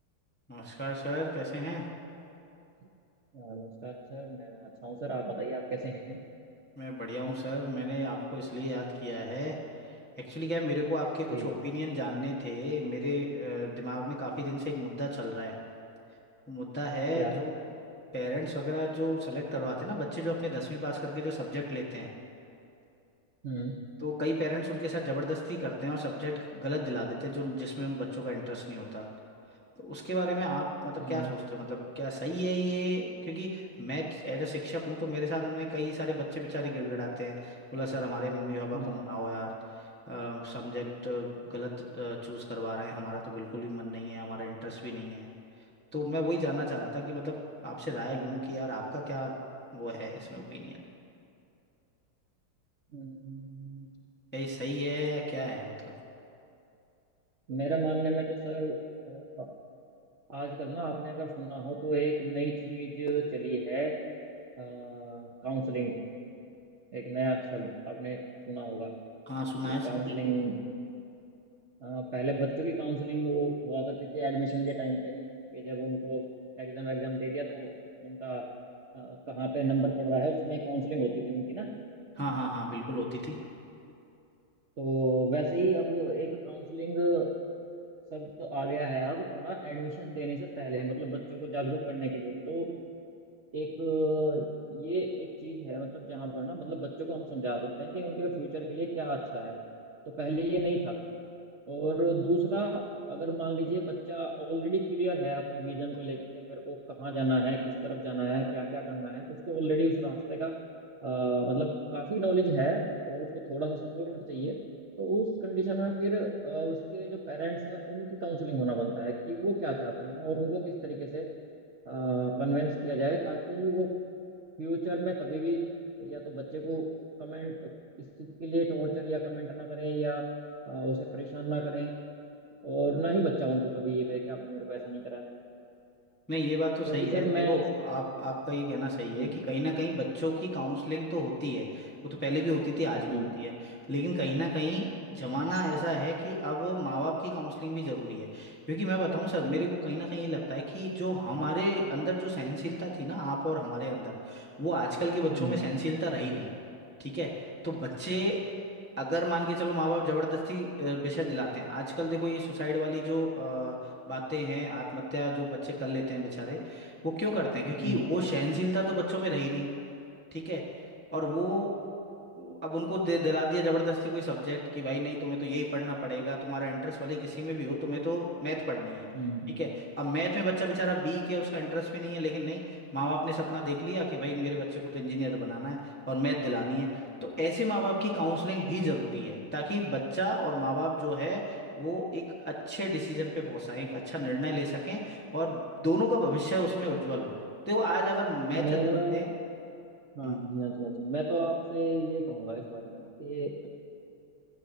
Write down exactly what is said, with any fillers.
नमस्कार सर, कैसे हैं? नमस्कार सर, मैं अच्छा हूँ सर। आप बताइए, आप कैसे हैं? मैं बढ़िया हूँ सर। मैंने आपको इसलिए याद किया है। एक्चुअली क्या है, मेरे को आपके कुछ जी। ओपिनियन जानने थे। मेरे अ, दिमाग में काफ़ी दिन से एक मुद्दा चल रहा है। वो मुद्दा है, क्या है? जो पेरेंट्स वगैरह जो सेलेक्ट करवाते हैं ना, बच्चे जो अपने दसवीं पास करके जो सब्जेक्ट लेते हैं, हम्म। तो कई पेरेंट्स उनके साथ ज़बरदस्ती करते हैं और सब्जेक्ट गलत दिला देते हैं जो जिसमें उन बच्चों का इंटरेस्ट नहीं होता। तो उसके बारे में आप मतलब क्या हम्म। सोचते हो? मतलब क्या सही है ये? क्योंकि मैं एज ए शिक्षक हूँ, तो मेरे साथ में कई सारे बच्चे बेचारे गिड़गिड़ाते हैं। बोला सर, हमारे मम्मी पापा को हम्म। मनाओ यार, सब्जेक्ट गलत चूज़ करवा रहे हैं, हमारा तो बिल्कुल भी मन नहीं है, हमारा इंटरेस्ट भी नहीं है। तो मैं वही जानना चाह रहा था कि मतलब आपसे राय लूँ कि यार आपका क्या वो है इसमें ओपिनियन। हम्म। क्या ये सही है या क्या है मतलब? मेरा मानने में तो सर, अ, आजकल ना आपने अगर सुना हो तो एक नई चीज चली है, काउंसलिंग। एक नया शब्द आपने सुना होगा हाँ, सुना कि है, सुना है। काउंसलिंग। पहले बच्चों की काउंसलिंग वो हुआ करती थी एडमिशन के टाइम पे, कि जब उनको एग्जाम एग्जाम दे दिया तो उनका अ, कहाँ पे नंबर पड़ रहा है उसमें काउंसलिंग होती थी उनकी ना। हाँ हाँ हाँ, बिल्कुल होती थी। तो वैसे ही अब एक काउंसलिंग शब्द आ गया है अब थोड़ा एडमिशन देने से पहले, मतलब बच्चों को जागरूक करने के लिए। तो एक अ, ये एक चीज है, मतलब जहाँ पर ना, मतलब बच्चों को हम समझा सकते हैं कि उनके फ्यूचर के लिए क्या अच्छा है। तो पहले ये नहीं था। और दूसरा, अगर मान लीजिए बच्चा ऑलरेडी क्लियर है अपने विजन को लेके कि मेरे को कहाँ जाना है, किस तरफ जाना है, क्या क्या करना है, उसको ऑलरेडी उस रास्ते का अ, मतलब काफी नॉलेज है और उसको थोड़ा सा सपोर्ट चाहिए। तो उस कंडीशन में फिर अ, उसके जो पेरेंट्स हैं उनकी काउंसलिंग होना बनता है कि वो क्या चाहते हैं और उनको किस तरीके से कन्वेंस किया जाए, ताकि वो फ्यूचर में कभी भी या तो बच्चे को कमेंट इस चीज के लिए टॉर्चर या कमेंट ना करें, या अ, उसे परेशान ना करें, और ना ही बच्चा उनको कभी ये कहे कि आपने मेरे को ऐसा नहीं कराया। नहीं, ये बात तो सही क्योंकि है। सर मैं। देखो, आप आपका ये कहना सही है कि कहीं ना कहीं बच्चों की काउंसलिंग तो होती है। वो तो पहले भी होती थी, आज भी हम्म। होती है। लेकिन कहीं ना कहीं जमाना ऐसा है कि अब माँ बाप की काउंसलिंग भी ज़रूरी है। क्योंकि मैं बताऊँ सर, मेरे को कहीं ना कहीं ये लगता है कि जो हमारे अंदर जो सहनशीलता थी ना, आप और हमारे अंदर, वो आजकल के बच्चों में हम्म। सहनशीलता रही नहीं। ठीक है। तो बच्चे, अगर मान के चलो माँ बाप जबरदस्ती अ, विषय दिलाते हैं, आजकल देखो ये सुसाइड वाली जो अ, बातें हैं, आत्महत्या जो बच्चे कर लेते हैं बेचारे, वो क्यों करते हैं? क्योंकि हम्म। वो सहनशीलता तो बच्चों में रही नहीं। ठीक है। और वो, अब उनको दे दिला दिया जबरदस्ती कोई सब्जेक्ट कि भाई नहीं, तुम्हें तो यही पढ़ना पड़ेगा, तुम्हारा इंटरेस्ट वाले किसी में भी हो, तुम्हें तो मैथ पढ़नी है। हम्म। ठीक है। अब मैथ में बच्चा बेचारा वीक है, उसका इंटरेस्ट भी नहीं है, लेकिन नहीं, माँ बाप ने सपना देख लिया कि भाई मेरे बच्चे को तो इंजीनियर बनाना है और मैथ दिलानी है। तो ऐसे माँ बाप की काउंसलिंग भी जरूरी है, ताकि बच्चा और माँ बाप जो है वो एक अच्छे डिसीजन पे पहुंच सकें, एक अच्छा निर्णय ले सकें, और दोनों का भविष्य उसमें उज्जवल हो। तो आज अगर मैथ मेरा। में, हाँ हम्म, जी, हाँ जी, हाँ जी, मैं तो आपसे ये कहूँगा इस बारे में कि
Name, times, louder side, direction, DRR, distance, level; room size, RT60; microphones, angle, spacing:
voice 1, 0.5-1.9 6.8-9.6 10.3-15.6 16.5-17.5 18.1-22.1 24.0-29.1 29.8-39.5 39.8-45.3 45.9-47.4 47.6-49.3 49.7-50.7 54.3-55.9 69.3-70.1 82.2-83.4 136.3-156.5 157.0-158.4 159.0-163.8 164.1-169.7 170.3-170.6 171.1-171.7 172.3-179.1 179.6-197.3 197.7-198.8 199.1-199.3 200.2-200.4, equal, 10° left, -2 dB, 0.5 m, -32 dB
voice 2, 3.3-6.2 11.3-11.5 17.1-17.4 23.4-23.7 31.0-31.3 38.7-39.0 52.9-53.9 57.5-58.8 59.0-59.5 60.3-63.9 64.6-66.0 66.9-68.2 68.5-68.9 69.6-70.6 71.8-75.1 75.5-76.2 76.6-77.7 78.0-78.4 78.9-81.7 82.2-82.3 84.8-87.3 88.1-92.7 93.5-99.6 100.1-101.0 101.7-102.8 103.1-107.6 107.8-110.5 111.0-114.5 115.0-121.3 121.9-123.9 124.6-125.6 126.0-126.9 127.2-127.5 128.2-130.2 130.7-131.9 132.6-135.2 136.9-137.6 139.2-139.4 143.1-143.3 155.3-155.7 167.8-168.0 179.1-179.5 198.5-199.3 200.2-203.7, right 2 dB, 80° right, -1 dB, 0.6 m, -32 dB
16.0 x 14.0 x 2.7 m, 2.6 s
omnidirectional pair, 2.4 m